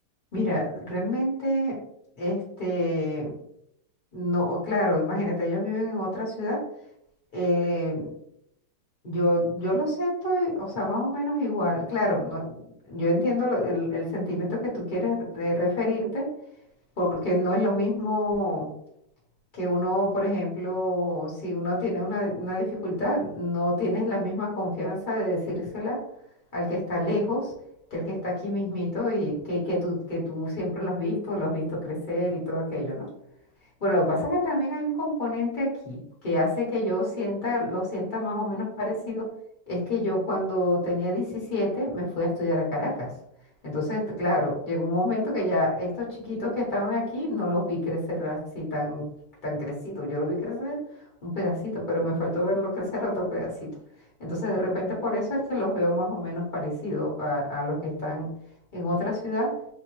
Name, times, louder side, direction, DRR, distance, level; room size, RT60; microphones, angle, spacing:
voice 1, 0.3-1.8 2.2-3.3 4.1-6.6 7.3-8.1 9.0-12.5 12.9-16.3 17.0-18.7 19.5-26.0 26.5-27.5 27.9-33.1 33.8-39.2 39.7-43.1 43.6-49.0 49.4-50.8 51.2-53.5 54.2-58.3 58.7-59.5, left 1 dB, 30° left, -6 dB, 1.0 m, -27 dB
3.6 x 2.2 x 3.0 m, 0.74 s
omnidirectional pair, 2.4 m